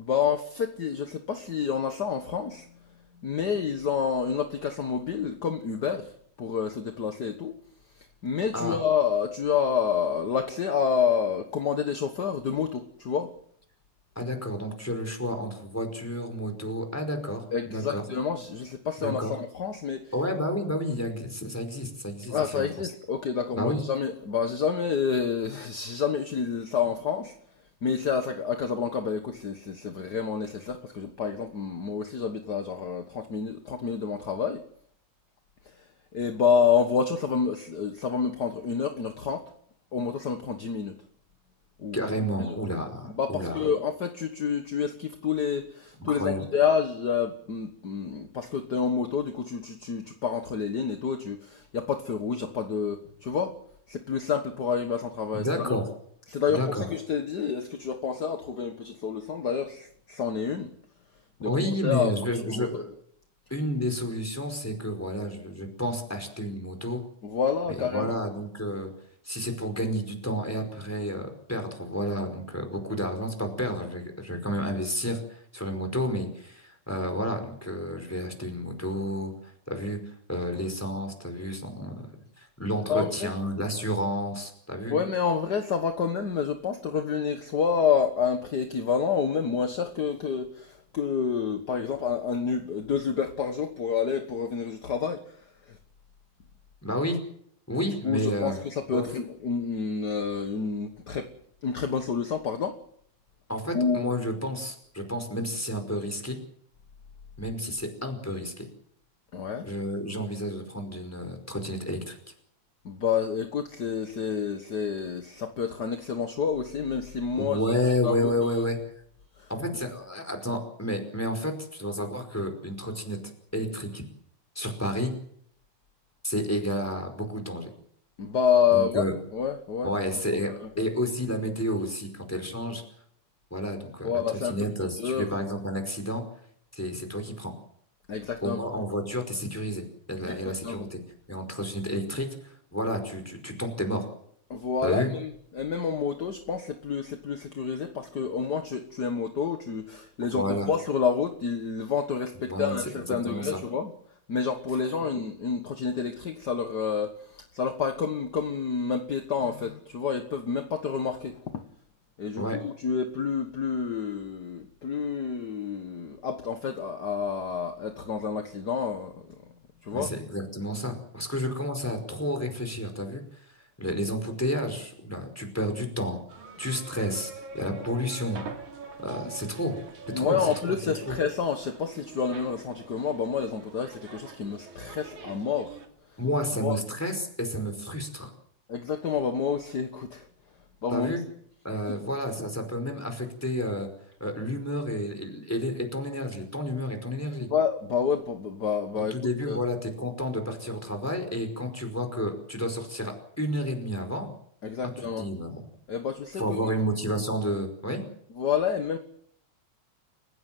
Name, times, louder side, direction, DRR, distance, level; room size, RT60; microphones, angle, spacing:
voice 1, 0.0-2.7 3.2-6.1 6.4-7.6 8.2-13.3 17.5-20.1 22.3-27.3 27.8-34.6 35.8-35.9 36.1-39.4 39.9-40.9 41.8-42.0 42.4-42.6 43.0-53.6 53.9-55.8 56.3-60.7 61.4-62.1 62.5-62.7 67.2-68.1 82.9-83.3 84.9-95.2 95.7-95.8 98.0-101.3 101.6-102.8 103.7-104.1 109.3-109.7 112.8-117.7 118.0-118.6 119.4-119.5 128.2-129.9 130.5-130.8 134.0-134.7 135.0-135.3 138.1-138.6 140.3-140.9 144.5-153.9 154.3-161.6 162.2-169.3 169.8-170.1 180.1-185.8 186.6-186.8 188.7-190.3 190.8-191.1 197.5-199.1 199.5-199.6 204.6-205.3 205.9-206.7 208.3-209.0, left 6 dB, 45° left, 7 dB, 1.5 m, -28 dB
voice 2, 14.1-18.0 19.0-19.3 20.1-22.9 23.5-23.8 41.9-43.7 46.1-46.4 55.3-55.8 56.5-56.9 61.4-62.9 63.5-67.0 67.7-68.9 69.2-80.0 80.3-82.1 82.4-85.0 96.8-97.2 97.7-98.6 98.9-99.0 103.5-106.4 107.4-108.7 109.6-112.2 117.4-118.8 119.5-123.2 123.5-124.0 124.5-125.1 126.2-127.7 128.7-129.1 129.8-132.8 133.5-134.2 134.5-136.2 136.7-137.5 138.4-141.0 141.3-144.1 144.8-145.1 150.3-150.7 152.5-153.6 162.4-162.6 169.9-173.2 173.8-176.2 176.6-178.4 179.0-179.8 180.2-180.5 181.1-181.2 186.2-188.3 190.9-191.2 191.6-193.9 194.2-197.5 199.0-204.3 205.2-205.6 206.4-208.1, equal, 5° left, 5 dB, 4.9 m, -31 dB
sound 1, 176.3-185.9, right 4 dB, 80° right, 4.4 m, -44 dB
30.0 x 16.5 x 7.7 m, 0.67 s
omnidirectional pair, 3.4 m